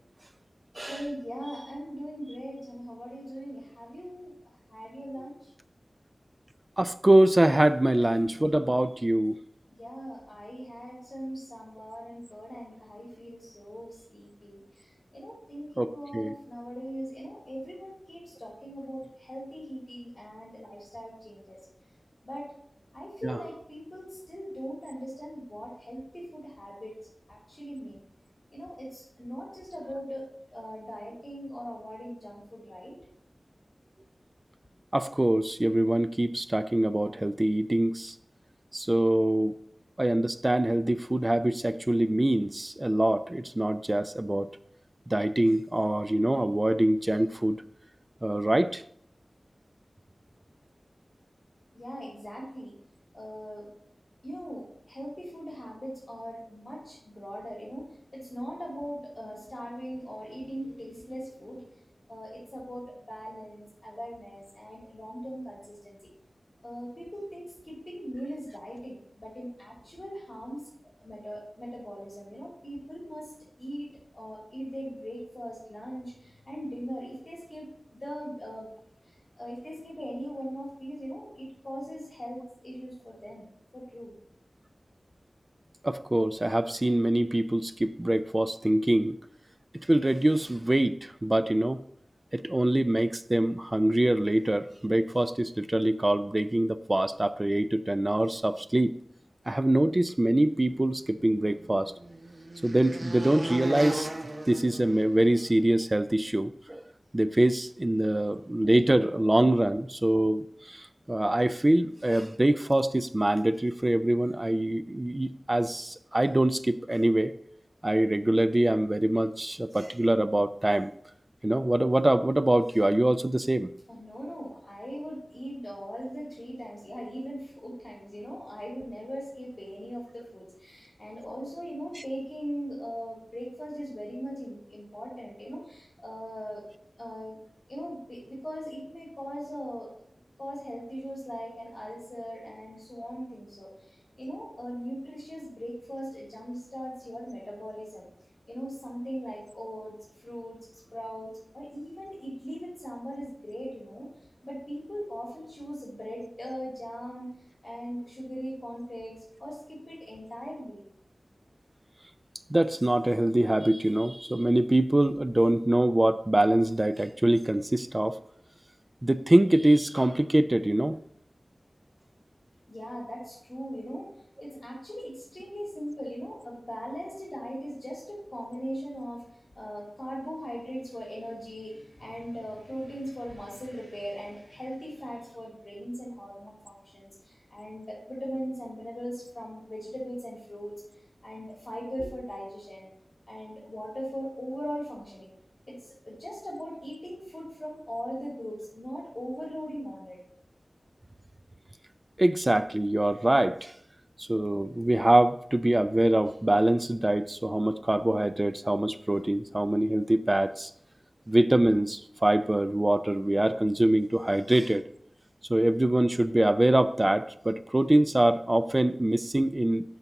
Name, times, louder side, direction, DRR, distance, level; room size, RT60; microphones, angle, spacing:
voice 1, 0.7-4.3 4.7-5.5 9.8-21.6 22.2-22.5 22.9-27.0 27.3-28.0 28.5-30.2 30.5-33.0 51.7-52.7 53.1-53.7 54.2-61.7 62.1-66.0 66.6-70.7 71.0-73.3 73.6-78.7 79.0-84.1 123.9-136.6 137.0-137.4 137.7-139.9 140.4-148.1 148.5-150.6 150.9-154.1 154.4-157.3 157.6-160.8 172.7-174.1 174.4-179.2 179.5-190.7 191.2-192.9 193.3-195.3 195.8-200.2, equal, 45° left, -5 dB, 2.9 m, -40 dB
voice 2, 6.8-9.4 15.8-16.3 23.2-23.4 34.9-38.1 38.7-39.5 40.0-44.5 45.1-47.6 48.2-48.8 85.8-89.2 89.9-91.8 92.3-98.9 99.5-101.9 102.6-104.1 104.5-106.8 107.1-117.3 117.8-120.9 121.4-123.7 162.5-168.2 169.0-171.0 202.2-203.7 204.2-210.7 211.3-214.8 215.5-219.8, right 1 dB, 30° right, 12 dB, 0.4 m, -24 dB
sound 1, 100.9-105.5, right 1 dB, 60° right, 1.0 m, -38 dB
8.1 x 4.0 x 5.8 m, 0.69 s
wide cardioid pair, 60°, 0 cm